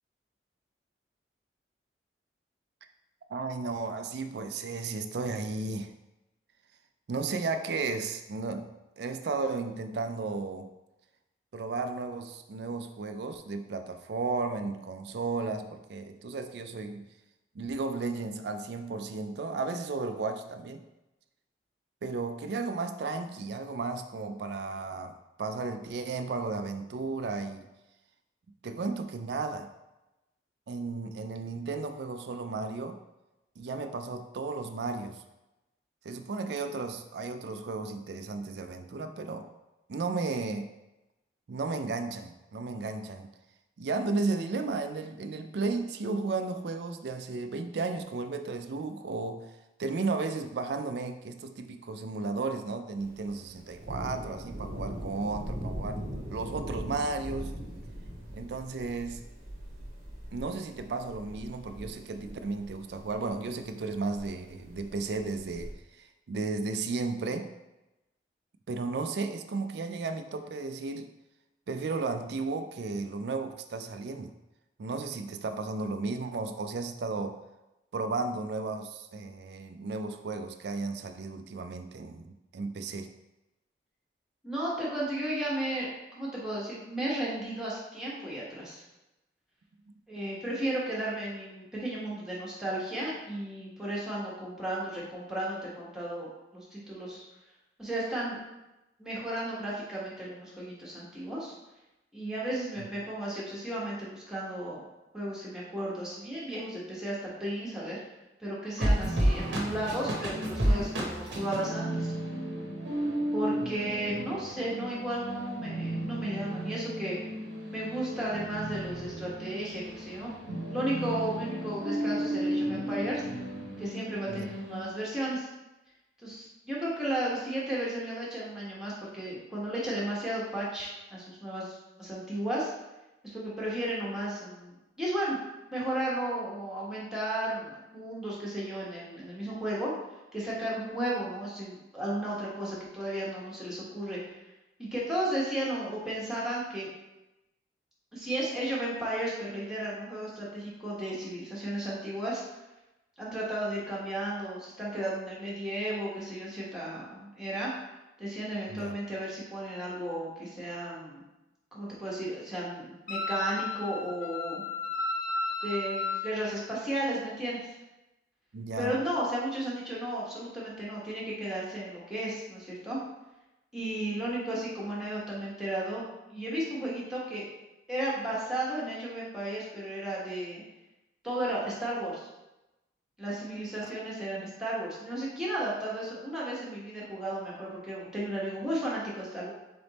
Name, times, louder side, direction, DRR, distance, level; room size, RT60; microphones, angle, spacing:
voice 1, 3.3-5.9 7.1-8.7 9.0-10.7 11.5-17.1 17.5-20.8 22.0-27.7 28.6-29.7 30.7-33.0 33.6-35.2 36.0-39.5 39.9-40.7 41.5-43.3 43.8-49.5 49.8-56.0 56.3-57.5 58.3-59.2 60.3-67.5 68.7-71.1 71.7-74.3 74.8-77.4 77.9-83.1 102.8-102.9 109.0-109.1 124.3-124.5 158.7-158.9 168.5-169.0, right 3 dB, 65° right, 8 dB, 0.4 m, -34 dB
Thunder, 53.0-65.7, equal, 45° right, 0.9 m, -41 dB
voice 2, 84.4-88.8 90.1-96.3 96.5-97.2 97.8-98.4 99.0-101.5 102.1-104.8 105.1-108.0 108.4-112.1 113.3-117.2 117.7-120.3 120.7-123.2 123.8-125.5 126.2-132.7 133.2-135.4 135.7-139.9 140.3-144.3 144.8-146.9 148.1-152.4 153.2-157.7 158.2-161.2 161.7-164.6 165.6-167.7 168.8-173.0 173.7-176.0 176.3-177.5 177.9-180.6 181.2-182.2 183.2-189.5, right 1 dB, 5° right, -7 dB, 1.2 m, -34 dB
sound 1, 108.8-124.9, right 1 dB, 85° right, 0.9 m, -33 dB
Wind instrument woodwind instrument, 163.1-166.3, left 2 dB, 50° left, 0.5 m, -33 dB
3.9 x 3.4 x 4.0 m, 0.98 s
head